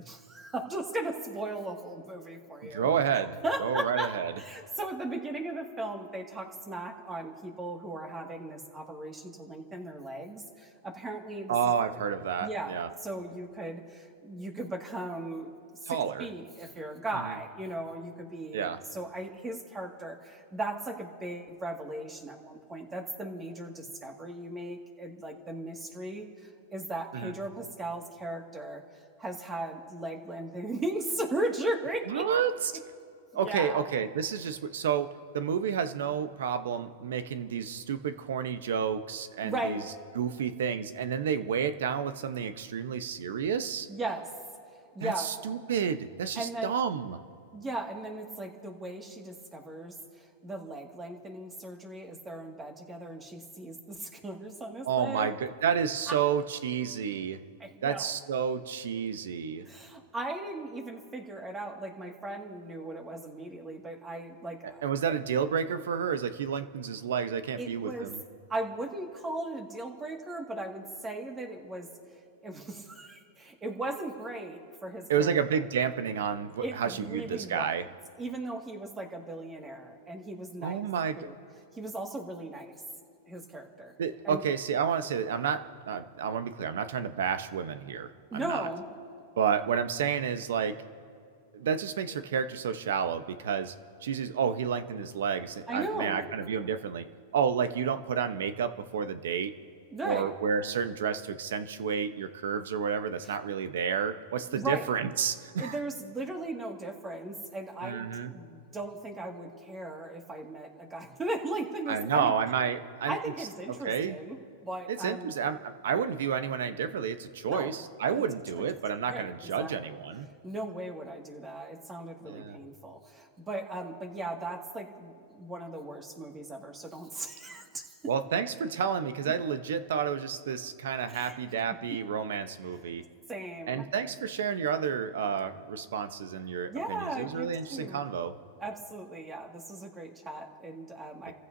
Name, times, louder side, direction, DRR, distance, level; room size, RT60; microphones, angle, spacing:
voice 1, 0.0-11.7 12.4-12.7 13.0-15.5 15.8-28.8 29.2-32.3 33.3-33.8 39.4-39.8 43.9-44.3 44.9-45.3 46.4-46.8 47.5-55.3 56.1-56.2 57.6-58.1 59.6-64.8 65.1-65.2 67.6-68.1 68.5-71.9 72.4-75.6 76.6-77.8 78.2-80.8 81.2-81.4 81.7-82.8 83.3-83.9 84.2-84.4 88.3-88.9 95.7-96.3 99.9-100.3 104.5-104.9 105.6-112.3 113.1-115.3 117.5-117.8 118.1-118.2 118.6-118.7 119.1-120.0 120.4-127.9 131.1-131.4 133.3-133.9 136.7-138.0 138.6-141.3, right 2 dB, 15° right, 2 dB, 2.1 m, -37 dB
voice 2, 2.6-4.3 11.5-12.9 15.9-16.3 17.1-17.4 18.5-18.8 27.1-27.3 32.1-32.7 33.3-39.8 40.1-43.9 45.0-47.2 54.9-57.4 57.8-59.6 64.8-68.2 75.1-77.8 80.6-81.3 84.0-88.7 89.4-90.8 91.5-93.7 94.0-97.1 97.3-99.5 100.0-105.8 107.8-108.3 111.9-113.2 113.8-114.2 114.9-120.3 122.3-122.6 128.1-133.0 133.7-138.4 141.3-141.4, right 7 dB, 80° right, 11 dB, 1.0 m, -30 dB
29.5 x 15.0 x 2.8 m, 2.5 s
hypercardioid pair, 125°, 0 cm